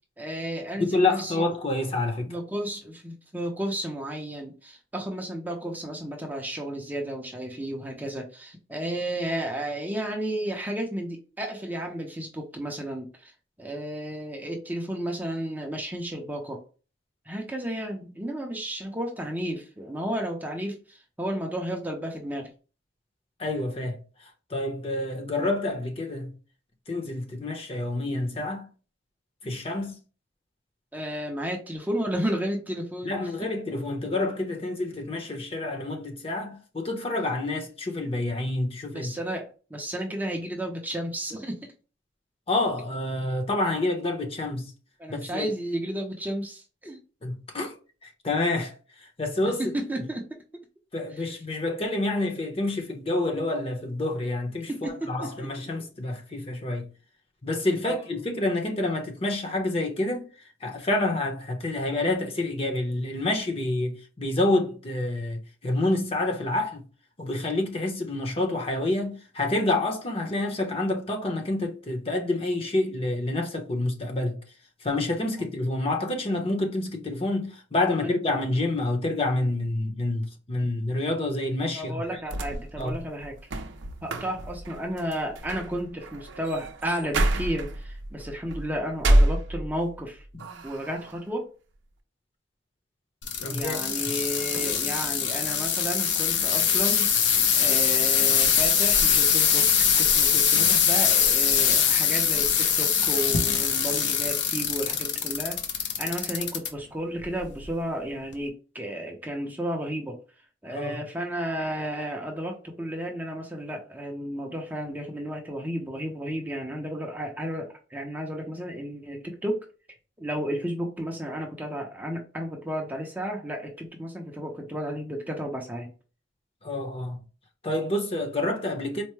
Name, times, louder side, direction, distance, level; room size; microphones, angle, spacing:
voice 1, 0.2-1.4 2.3-13.3 13.6-16.6 17.3-22.5 30.9-33.3 38.9-41.7 45.0-47.0 49.6-50.4 51.1-51.4 54.7-55.5 57.9-58.0 78.0-78.4 81.7-83.3 84.0-90.2 90.6-91.5 93.5-97.1 97.5-105.6 106.0-110.2 110.6-119.7 120.2-125.9, right 1 dB, 10° right, 0.5 m, -33 dB
voice 2, 0.8-2.3 23.4-24.0 24.5-26.3 26.9-28.7 29.4-30.0 33.0-39.1 42.5-44.7 45.1-45.5 47.2-47.7 48.0-48.7 49.0-49.7 50.9-56.9 57.4-60.3 60.6-66.8 67.2-74.4 74.8-82.0 82.8-83.0 93.4-93.8 110.7-111.0 126.6-127.2 127.6-129.0, left 2 dB, 30° left, 0.8 m, -28 dB
sound 1, 82.0-90.0 90.4-91.2, right 1 dB, 65° right, 0.5 m, -28 dB
sound 2, 93.2-106.7 107.2-107.7 108.3-108.4, left 8 dB, 65° left, 0.7 m, -23 dB
4.4 x 2.1 x 3.1 m
head